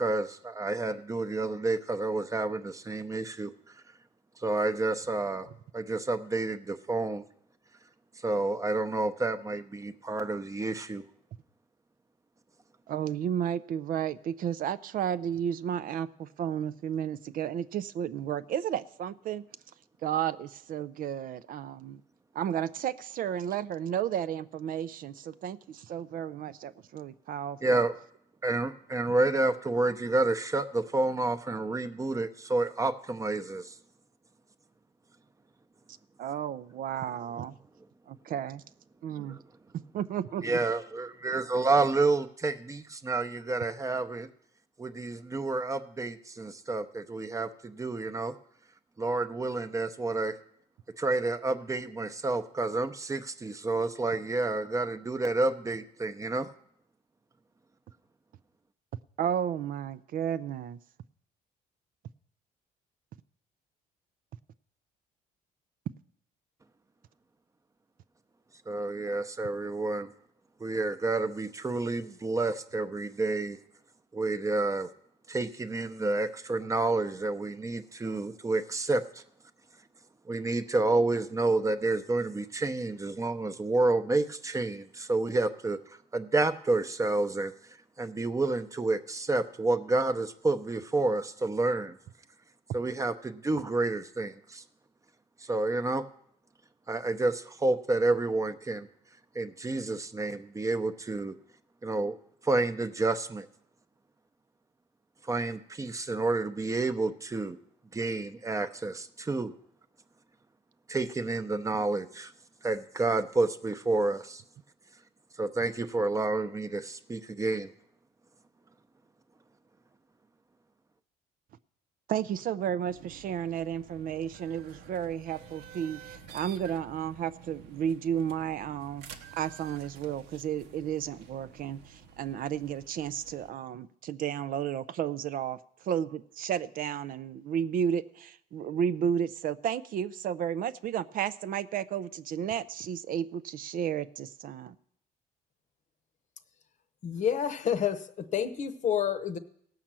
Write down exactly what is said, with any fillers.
because I had to do it the other day because I was having the same issue. So I just uh, I just updated the phone. So I don't know if that might be part of the issue. Oh, you might be right, because I tried to use my Apple phone a few minutes ago and it just wouldn't work. Isn't that something? God is so good. Um, I'm going to text her and let her know that information. So thank you so very much. That was really powerful. Yeah, and and right afterwards, you got to shut the phone off and reboot it so it optimizes. Oh, wow. Okay. Mm. Yeah, there's a lot of little techniques now you got to have it with these newer updates and stuff that we have to do, you know. Lord willing, that's what I, I try to update myself because I'm sixty, so it's like, yeah, I got to do that update thing, you know. Oh, my goodness. So, yes, everyone, we are got to be truly blessed every day with uh, taking in the extra knowledge that we need to, to accept. We need to always know that there's going to be change as long as the world makes change. So we have to adapt ourselves and, and be willing to accept what God has put before us to learn. So we have to do greater things. So, you know, I, I just hope that everyone can, in Jesus' name, be able to, you know, find adjustment, find peace in order to be able to gain access to taking in the knowledge that God puts before us. So thank you for allowing me to speak again. Thank you so very much for sharing that information. It was very helpful, Pete. I'm going to uh, have to redo my um, iPhone as well because it, it isn't working. And I didn't get a chance to um, to download it or close it off, close it, shut it down and reboot it, re- reboot it. So thank you so very much. We're going to pass the mic back over to Jeanette. She's able to share at this time. Yes, thank you for the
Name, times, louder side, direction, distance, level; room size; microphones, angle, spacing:
voice 1, 0.0-3.5 4.4-5.5 5.7-7.2 8.2-11.0 27.6-27.9 28.4-33.7 39.2-39.4 40.4-44.3 44.8-48.3 49.0-50.4 51.0-56.5 68.7-70.1 70.6-73.6 74.1-74.9 75.3-79.2 80.3-85.8 86.1-87.5 88.0-91.9 92.7-94.6 95.4-96.0 96.9-98.9 99.3-101.4 101.8-102.1 102.4-103.5 105.2-107.6 107.9-109.5 110.9-112.3 112.6-114.4 115.4-117.7, right 2 dB, 20° right, 0.7 m, -29 dB
voice 2, 12.9-19.4 20.0-22.0 22.3-27.8 36.2-37.5 38.1-38.6 39.0-39.4 39.9-40.4 59.2-60.8 122.1-129.0 129.3-135.6 135.9-144.7, right 9 dB, 55° right, 0.5 m, -32 dB
sound 1, 122.9-133.5, right 7 dB, 85° right, 1.0 m, -50 dB
voice 3, 147.0-149.4, left 8 dB, 45° left, 0.9 m, -29 dB
17.0 x 5.7 x 7.5 m
cardioid pair, 110°, 17 cm